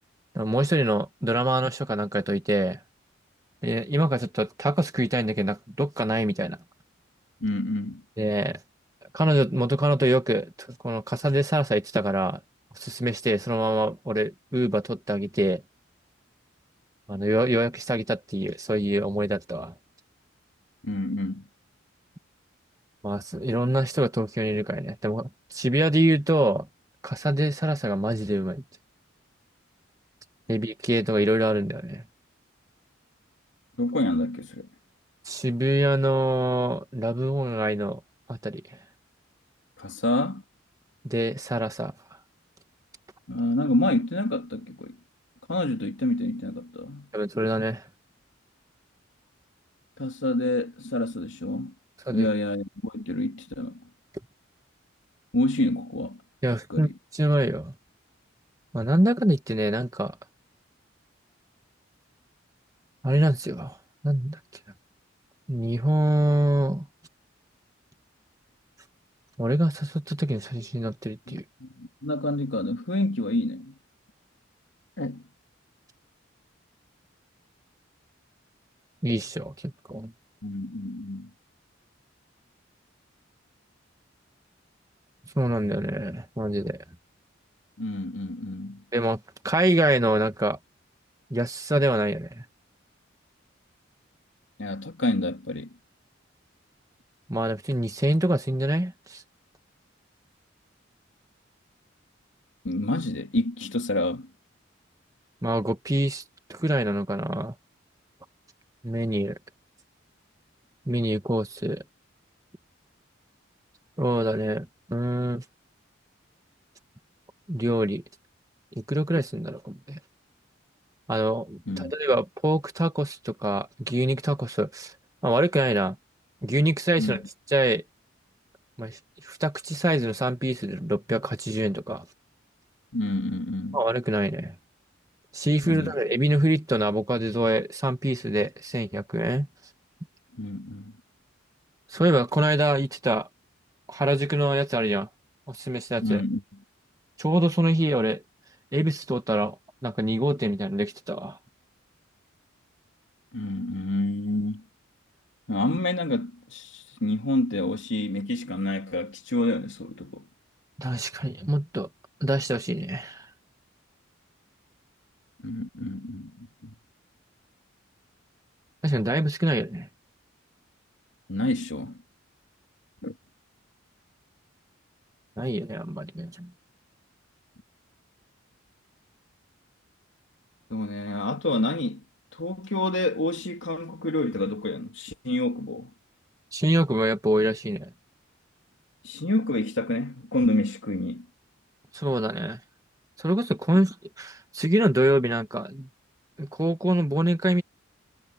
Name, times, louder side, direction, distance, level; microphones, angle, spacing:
voice 1, 0.3-2.8 3.6-6.6 8.2-8.6 9.1-12.4 12.7-15.6 17.1-19.7 23.0-26.7 27.0-28.6 30.5-32.0 35.2-38.0 38.3-38.6 41.0-41.9 47.1-47.8 52.1-52.3 56.4-57.7 58.7-60.2 63.0-63.8 64.0-64.4 65.5-66.9 69.4-71.4 79.0-80.1 85.3-86.8 88.9-89.2 89.4-90.6 91.3-92.4 97.3-99.2 105.4-106.2 106.5-107.5 108.8-109.4 110.9-111.8 114.0-115.4 117.5-118.0 118.7-120.0 121.1-124.9 125.2-125.9 126.4-127.2 127.5-127.8 128.8-132.0 133.7-134.5 135.3-139.5 141.9-143.3 143.9-145.1 145.5-146.2 147.2-148.2 148.7-149.5 149.8-151.4 160.8-161.9 162.2-163.3 168.8-169.9 175.4-176.5 186.5-187.9 191.9-192.6 193.2-195.9 196.4-197.6, right 1 dB, 20° right, 1.6 m, -25 dB
voice 2, 7.4-8.0 20.8-21.5 33.8-34.7 39.8-40.4 43.3-45.0 45.5-47.1 50.0-51.7 52.1-53.8 55.3-56.2 56.7-56.9 71.3-73.8 75.0-75.3 80.4-81.3 87.8-88.8 94.6-95.7 102.6-104.3 121.7-121.9 127.0-127.2 132.9-133.8 135.6-135.9 140.4-140.9 146.0-146.4 153.3-154.6 155.5-160.3 165.4-166.7 171.3-172.0 173.0-173.1 180.7-182.0 182.3-185.9 189.0-191.3, left 2 dB, 75° left, 2.7 m, -28 dB
head